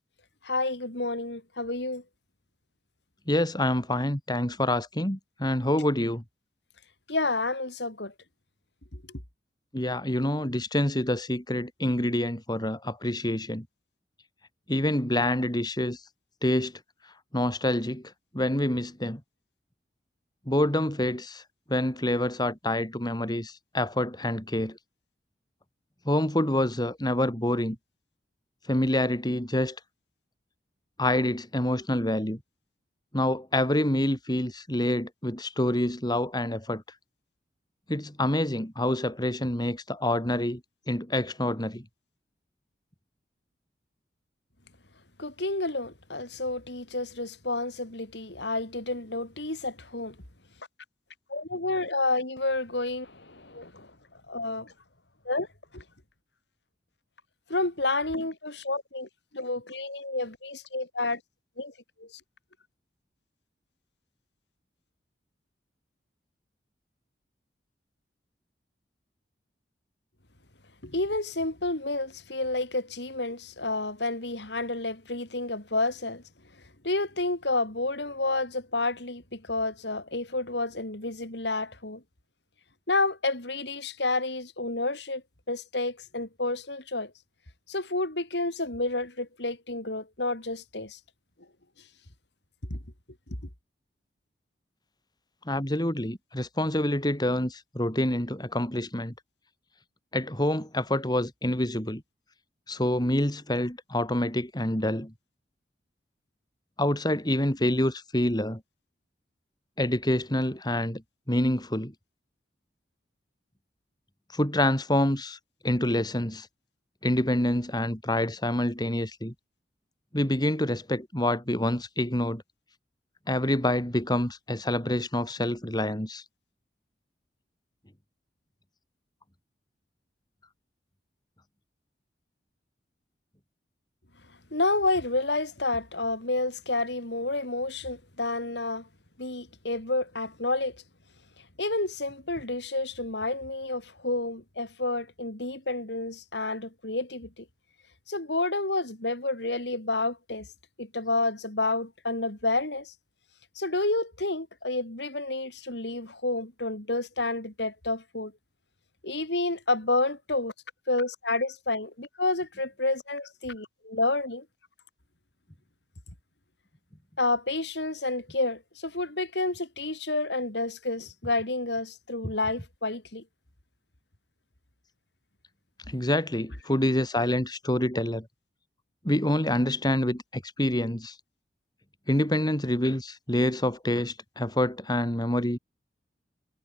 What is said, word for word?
Hi, good morning. How are you? Yes, I am fine. Thanks for asking. And how about you? Yeah, I'm also good. Yeah, you know, distance is the secret ingredient for uh, appreciation. Even bland dishes taste nostalgic when we miss them. Boredom fades when flavors are tied to memories, effort, and care. Home food was uh, never boring. Familiarity just hid its emotional value. Now every meal feels laid with stories, love, and effort. It's amazing how separation makes the ordinary into extraordinary. Cooking alone also teaches responsibility. I didn't notice at home. Whenever uh, you were going uh, there, from planning to shopping to cleaning, every step adds significance. Even simple meals feel like achievements uh, when we handle everything ourselves. Do you think uh, boredom was partly because uh, effort was invisible at home? Now every dish carries ownership, mistakes, and personal choice. So food becomes a mirror reflecting growth, not just taste. Absolutely. Responsibility turns routine into accomplishment. At home, effort was invisible, so meals felt automatic and dull. Outside, even failures feel uh, educational and meaningful. Food transforms into lessons, independence, and pride simultaneously. We begin to respect what we once ignored. Every bite becomes a celebration of self reliance. Now I realize that uh, males carry more emotion than uh, we ever acknowledge. Even simple dishes remind me of home, effort, independence, and creativity. So, boredom was never really about taste, it was about an awareness. So, do you think everyone needs to leave home to understand the depth of food? Even a burnt toast feels satisfying because it represents the learning, uh, patience, and care. So, food becomes a teacher and discuss, guiding us through life quietly. Exactly. Food is a silent storyteller. We only understand with experience. Independence reveals layers of taste, effort, and memory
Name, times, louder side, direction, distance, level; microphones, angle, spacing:
voice 1, 0.4-2.0 7.1-8.1 8.9-9.0 45.2-50.1 51.3-53.9 54.3-54.7 55.2-55.5 55.7-55.8 57.5-59.1 59.3-61.2 61.6-61.7 62.0-62.1 70.8-76.2 76.8-82.0 82.9-85.2 85.5-87.1 87.7-91.0 92.7-92.8 134.5-138.9 139.2-140.7 141.6-147.4 148.1-150.5 150.8-152.9 153.6-158.3 159.0-160.5 160.9-164.4 167.2-173.2, left 2 dB, 75° left, 4.4 m, -29 dB
voice 2, 3.3-6.2 9.7-13.7 14.7-16.0 16.4-16.7 17.3-18.0 18.3-19.2 20.5-21.4 21.7-24.8 26.0-27.8 28.7-29.8 31.0-32.4 33.1-36.8 37.9-40.6 40.9-41.8 95.5-99.1 100.1-102.0 102.7-105.1 106.8-108.6 109.8-111.0 111.3-111.9 114.3-115.4 115.6-116.5 117.0-119.3 120.1-122.4 123.3-126.2 175.9-178.3 179.0-181.2 182.1-185.6, left 1 dB, 25° left, 4.3 m, -27 dB
head